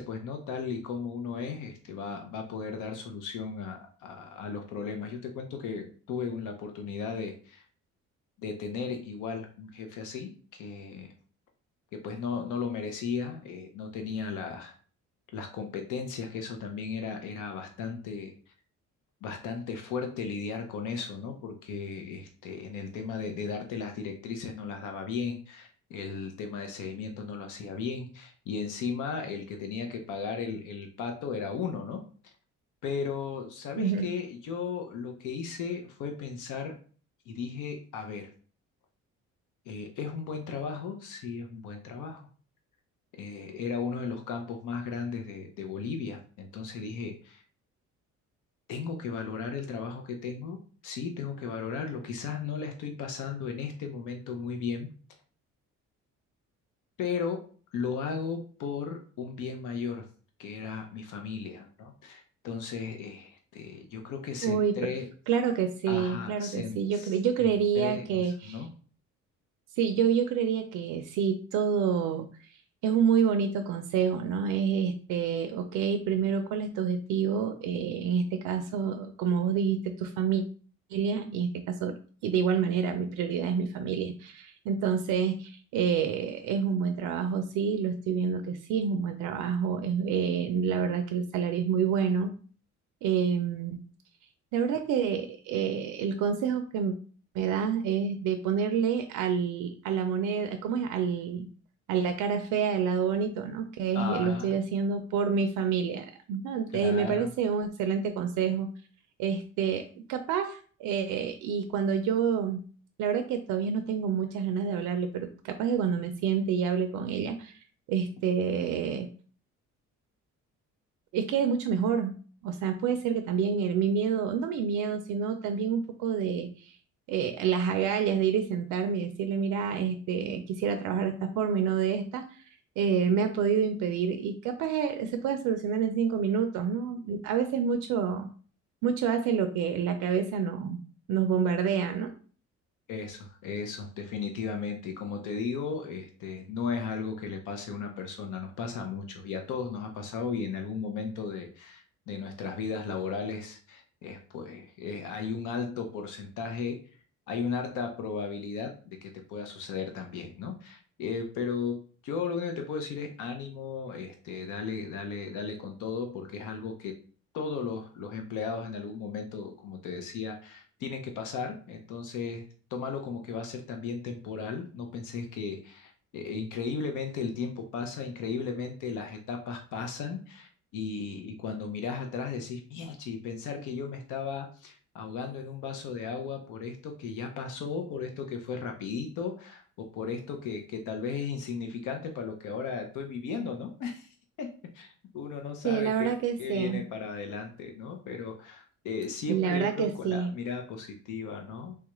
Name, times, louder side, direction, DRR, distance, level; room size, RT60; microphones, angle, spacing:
voice 1, 0.0-7.6 8.4-11.1 11.9-14.7 15.3-18.3 19.2-32.0 32.8-36.7 37.3-38.3 39.7-42.2 43.2-47.4 48.7-54.9 57.0-60.1 60.4-65.1 65.9-68.7 103.9-104.5 106.7-107.3 142.9-156.8 157.3-166.9 167.3-172.4 172.7-194.1 194.4-201.8, left 5 dB, 85° left, 4 dB, 0.6 m, -36 dB
voice 2, 33.8-34.1 64.4-64.8 65.3-68.6 69.8-72.3 72.8-80.4 80.9-81.9 82.2-92.3 93.0-93.8 94.5-96.9 97.3-101.5 101.9-108.7 109.2-112.6 113.0-117.6 117.9-119.1 121.1-122.1 122.4-126.7 127.1-132.2 132.8-138.3 138.8-140.8 141.1-142.1 195.6-196.8 199.3-200.3, right 7 dB, 80° right, 7 dB, 0.4 m, -28 dB
3.3 x 2.3 x 3.0 m, 0.41 s
cardioid pair, 90°, 30 cm